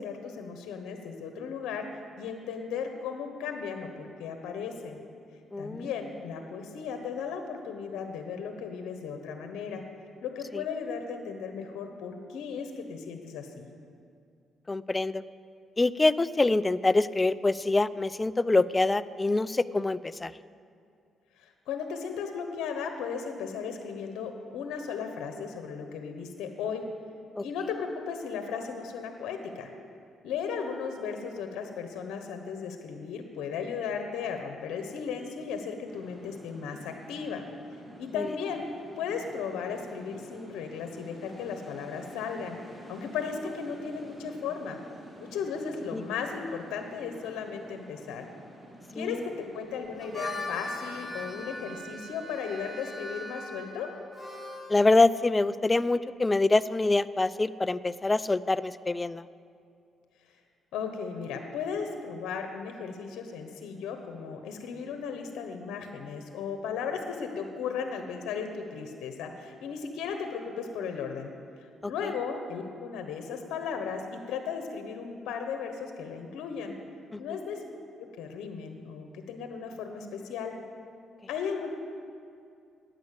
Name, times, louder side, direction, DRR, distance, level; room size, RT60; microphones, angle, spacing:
voice 1, 0.0-1.9 2.2-5.0 5.6-9.8 10.2-13.7 21.4-26.8 27.4-29.7 30.2-37.4 37.7-38.7 39.0-44.8 45.2-48.3 48.9-53.9 60.7-71.3 71.9-76.7 77.2-77.7 78.2-80.6 81.3-81.7, left 6 dB, 85° left, 5 dB, 1.1 m, -36 dB
voice 2, 5.5-5.9 10.5-10.6 14.7-15.2 15.8-20.3 27.4-27.5 38.2-38.3 45.9-46.0 49.0-49.3 54.7-59.2 71.8-72.1 77.1-77.2, left 2 dB, 20° left, 16 dB, 0.4 m, -25 dB
North Atlantic Waves, 35.9-52.0, right 1 dB, 25° right, 3.0 m, -50 dB
Harmonica, 49.8-54.8, left 1 dB, 5° left, 2.7 m, -40 dB
11.5 x 9.3 x 8.3 m, 2.4 s
cardioid pair, 90°, 0 cm